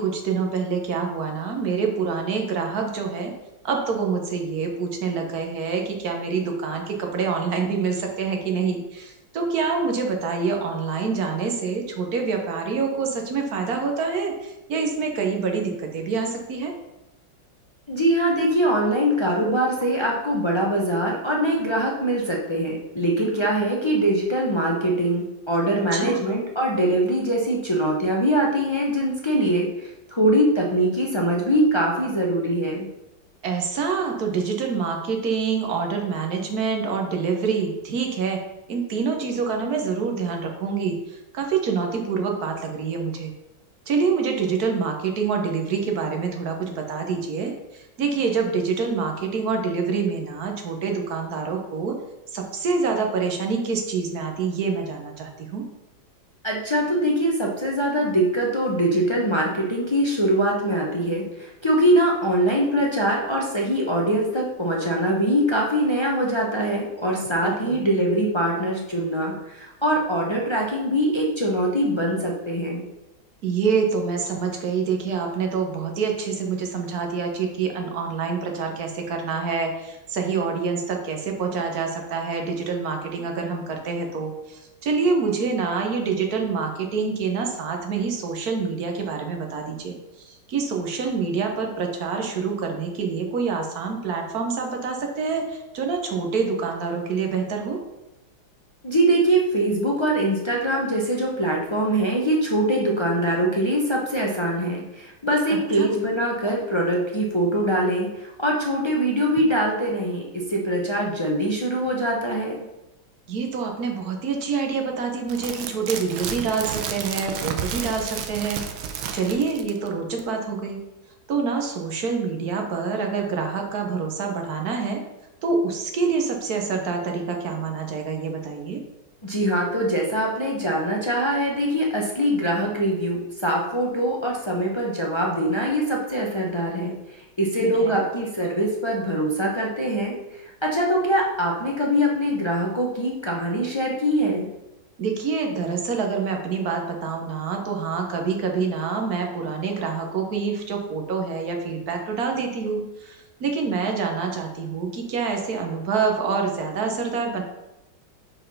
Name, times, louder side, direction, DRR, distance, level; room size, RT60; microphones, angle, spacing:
voice 1, 0.0-3.3 3.6-16.7 25.9-26.2 33.4-38.4 38.7-43.3 43.9-51.9 52.3-55.6 67.4-67.8 73.4-90.0 90.2-97.8 105.7-105.9 113.3-118.6 119.1-120.8 121.3-125.0 125.4-128.8 137.6-138.0 145.0-157.4, right 5 dB, 55° right, 2 dB, 1.5 m, -26 dB
voice 2, 17.9-32.9 56.4-72.8 98.8-110.2 110.5-112.6 129.2-144.5, right 1 dB, 45° left, -2 dB, 0.3 m, -23 dB
sound 1, 115.3-119.9 120.2-120.3, right 7 dB, 85° right, 1.5 m, -31 dB
5.5 x 4.6 x 5.5 m, 0.96 s
omnidirectional pair, 2.1 m